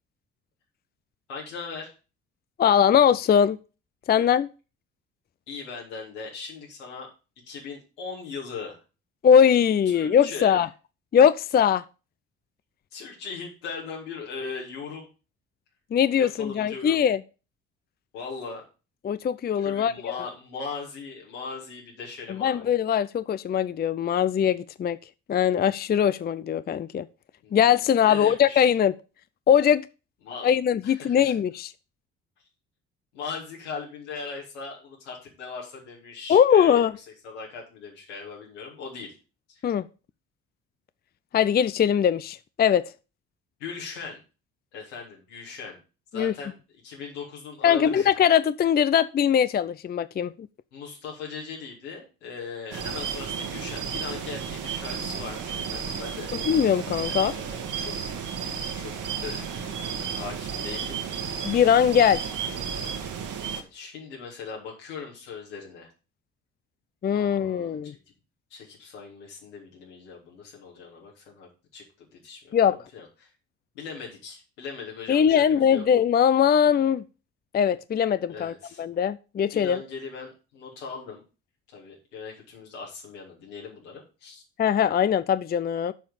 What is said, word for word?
Kanki ne haber? Valla ne olsun. Senden? İyi benden de. Şimdi sana iki bin on yılı Oy, Türkçe yoksa yoksa Türkçe hitlerden bir e, yorum ne diyorsun yapalım diyorum. kanki? Valla O çok iyi olur şöyle var bir ya. ma mazi maziyi bir deşelim Ben abi. böyle var ya, çok hoşuma gidiyor maziye gitmek. Yani aşırı hoşuma gidiyor kanki. Gelsin abi, Ne Ocak demiş? ayının. Ocak Ma ayının hiti neymiş? Mazi kalbinde yaraysa unut artık ne varsa O demiş. E, mu? yüksek sadakat mi demiş galiba, bilmiyorum. O değil. Hı. Hadi gel içelim demiş. Evet. Gülşen. Efendim Gülşen. Hı. Zaten iki bin dokuzun Kanka bir Aralık nakaratı tıngırdat bilmeye çalışayım bakayım. Mustafa Ceceli'ydi. Ee, hemen sonrasında Gülşen İnan Gel diye bir şarkısı varmış efendim. Ben de Bilmiyorum kanka. çok çok e, hakim değilim. Bir an gel. Şimdi mesela bakıyorum sözlerine. Aa, Hmm. çekip çekip sayılmasını da bildim icabında. Sen olacağına bak, sen haklı çıktı didişme falan Yok. filan. Bilemedik. Bilemedik hocam, bir şey yapıyoruz. Bilemedim aman. Evet, bilemedim kanka Evet. ben de. Geçelim. İnan Gel'i ben not aldım. Tabii genel kültürümüzde artsın bir yandan. Dinleyelim bunları. He he, aynen tabii canım.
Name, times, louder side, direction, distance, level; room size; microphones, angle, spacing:
voice 1, 1.3-1.9 5.5-7.1 7.5-8.8 9.9-10.5 12.9-15.1 16.2-17.0 18.1-18.6 19.6-22.7 27.4-27.6 28.0-28.7 30.2-30.5 30.8-31.3 33.1-36.9 37.2-39.2 39.5-39.6 43.6-44.2 44.7-45.8 46.1-46.5 46.8-48.1 50.7-56.5 57.1-58.0 58.7-61.0 63.7-65.9 67.1-67.8 68.5-73.3 73.7-75.8 78.3-78.8 79.5-81.2 81.7-84.4, left 5 dB, 85° left, 3.6 m, -39 dB
voice 2, 2.6-3.6 4.1-4.5 9.2-10.7 11.1-11.8 15.9-17.2 19.0-20.2 22.3-25.0 25.3-27.1 27.5-28.9 29.5-29.9 30.4-31.7 36.3-37.0 39.6-39.8 41.3-42.9 46.1-46.3 47.6-50.5 56.3-57.3 61.4-62.2 67.0-67.9 72.5-72.8 75.1-77.1 77.5-79.8 84.6-85.9, left 8 dB, 30° left, 0.5 m, -21 dB
sound 1, 52.7-63.6, right 7 dB, 60° right, 1.9 m, -33 dB
7.3 x 5.8 x 7.1 m
hypercardioid pair, 55°, 34 cm